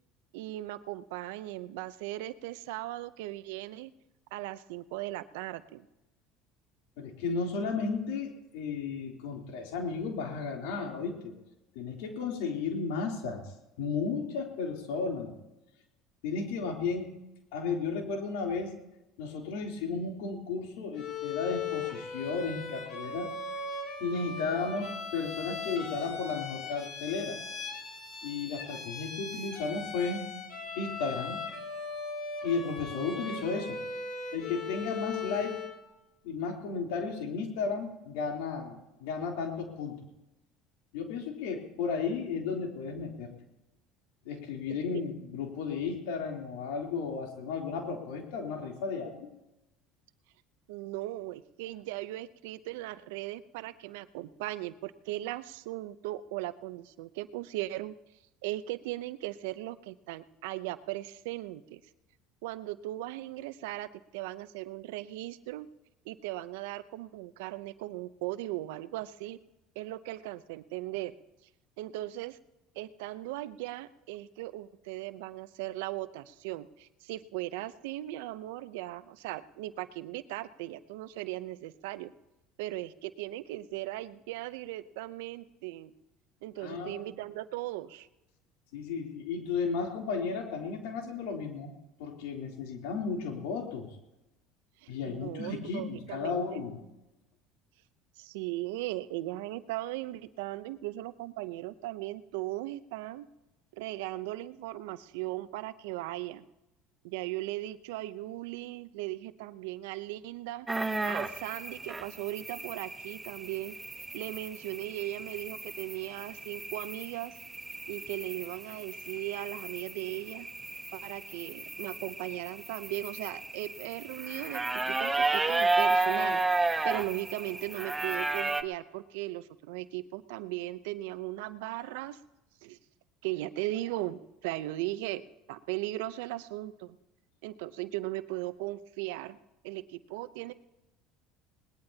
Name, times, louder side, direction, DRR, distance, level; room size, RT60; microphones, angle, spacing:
voice 1, 0.3-3.9 4.3-5.9 44.7-44.8 50.7-57.9 58.4-61.8 62.4-65.7 66.0-69.4 69.8-71.1 71.8-72.4 72.7-82.1 82.6-85.9 86.4-88.1 94.8-96.6 98.2-103.3 103.7-106.4 107.0-110.7 111.1-113.7 114.1-117.3 117.9-120.5 120.9-132.2 132.6-132.8 133.2-135.2 135.5-137.0 137.4-139.4 139.6-140.5, right 16 dB, 80° right, 14 dB, 0.7 m, -38 dB
voice 2, 7.0-11.3 11.7-15.3 16.2-17.2 17.5-18.8 19.2-23.3 24.0-27.4 28.2-30.4 30.8-31.4 32.4-33.8 34.3-35.5 36.2-39.9 40.9-43.3 44.2-49.3 86.6-87.2 88.7-91.7 92.0-93.9 94.9-96.8, left 5 dB, 80° left, 0 dB, 3.4 m, -34 dB
Bowed string instrument, 20.9-35.8, left 4 dB, 55° left, 3.9 m, -39 dB
sound 1, 110.7-128.6, right 3 dB, 15° right, 1.2 m, -33 dB
21.0 x 19.5 x 2.9 m, 0.95 s
hypercardioid pair, 80°, 0 cm